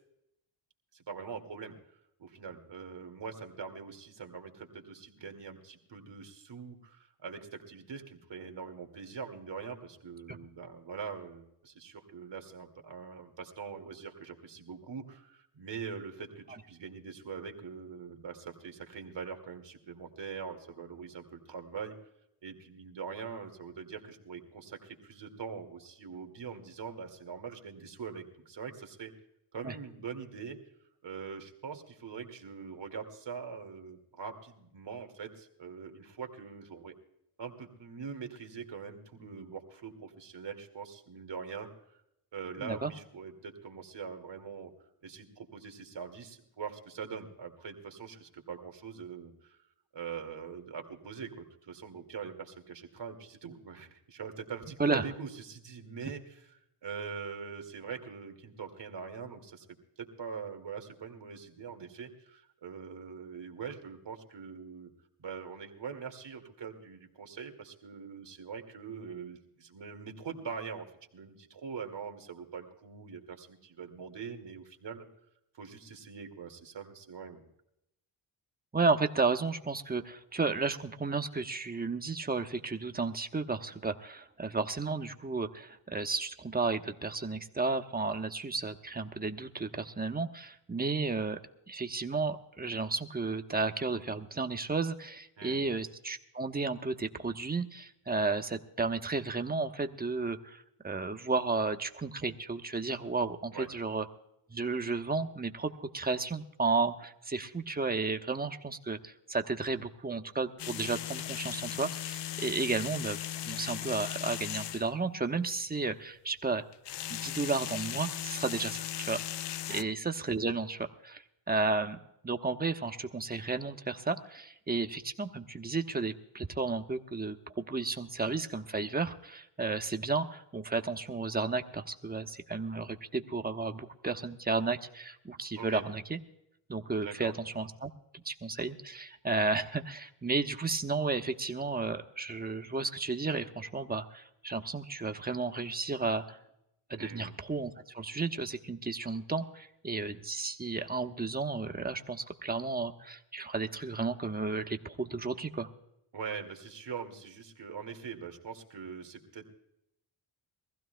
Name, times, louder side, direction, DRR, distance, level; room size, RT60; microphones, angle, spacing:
voice 1, 0.9-1.7 2.2-21.9 22.4-29.1 29.5-30.6 31.0-37.0 37.4-41.7 42.3-44.7 45.0-49.3 49.9-56.4 56.8-59.7 60.0-64.9 65.2-70.9 71.1-75.1 75.5-77.4 95.4-95.6 103.5-103.7 119.7-119.9 135.6-135.8 137.0-137.3 147.0-147.4 156.1-159.5, right 6 dB, 55° right, 4 dB, 2.3 m, -43 dB
voice 2, 42.6-42.9 54.8-55.0 78.7-91.4 91.7-104.0 104.5-113.2 113.4-116.6 117.1-119.2 119.7-122.0 122.2-136.2 136.7-146.4 146.9-155.7, right 3 dB, 20° right, 6 dB, 1.1 m, -33 dB
sound 1, 110.6-114.9 116.7-119.8, left 12 dB, 60° left, 0.6 m, -37 dB
23.0 x 15.5 x 2.2 m, 0.80 s
cardioid pair, 90°, 49 cm